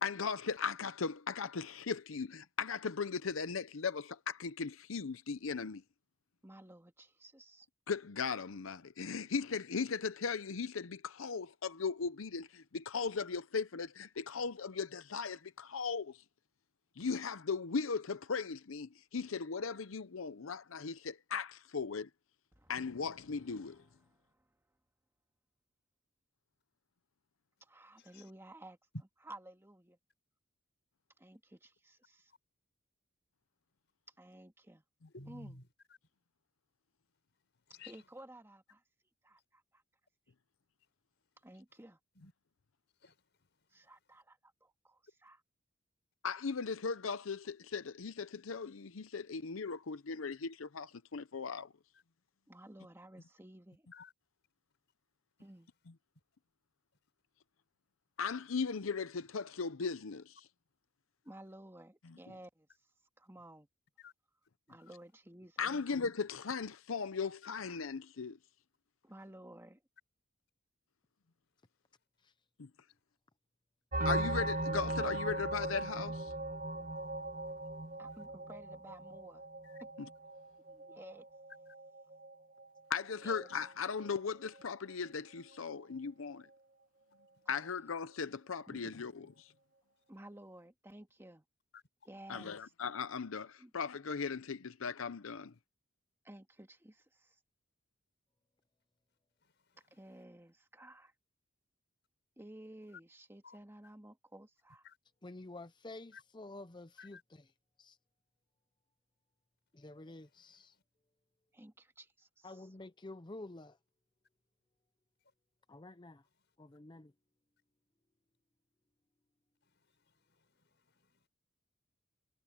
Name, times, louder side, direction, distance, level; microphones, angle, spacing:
voice 1, 0.0-5.8 7.9-16.2 17.0-22.1 22.7-23.8 46.2-51.7 58.2-60.4 62.1-62.2 65.6-68.4 72.6-72.7 74.0-76.3 82.9-86.4 87.5-89.5 92.3-95.5, left 5 dB, 75° left, 0.7 m, -38 dB
voice 2, 6.4-7.7 22.5-22.7 23.0-23.1 23.6-24.4 27.6-28.8 29.3-30.0 31.2-32.3 34.2-34.8 35.3-35.6 37.9-38.8 39.2-39.8 41.4-42.0 43.7-45.4 52.5-53.8 55.4-55.7 61.2-62.7 63.2-63.7 64.7-65.8 69.0-69.8 78.0-79.4 80.6-81.3 83.2-83.5 88.7-89.3 90.1-91.4 92.1-92.6 93.6-93.7 96.2-97.4 99.9-101.1 102.4-104.8 111.5-112.7, right 1 dB, 10° right, 1.9 m, -54 dB
voice 3, 28.0-28.3 35.0-35.7 37.7-38.1 42.1-42.3 43.0-43.2 51.9-52.0 53.9-54.1 64.0-64.1 65.8-66.0 78.1-78.2 79.6-79.8 91.7-91.8 99.4-100.0 103.4-103.6 104.8-105.0 106.1-106.2 107.0-107.2 110.2-110.8 119.6-121.3, left 3 dB, 55° left, 6.8 m, -56 dB
Granular Ceramic Bowl, 73.9-83.2 83.5-83.7 84.0-84.2 84.4-84.6, right 2 dB, 40° right, 1.2 m, -39 dB
voice 4, 105.2-107.4 107.8-108.0 109.7-110.8 112.4-113.8 115.7-116.2 116.6-117.1, left 2 dB, 20° left, 0.6 m, -50 dB
head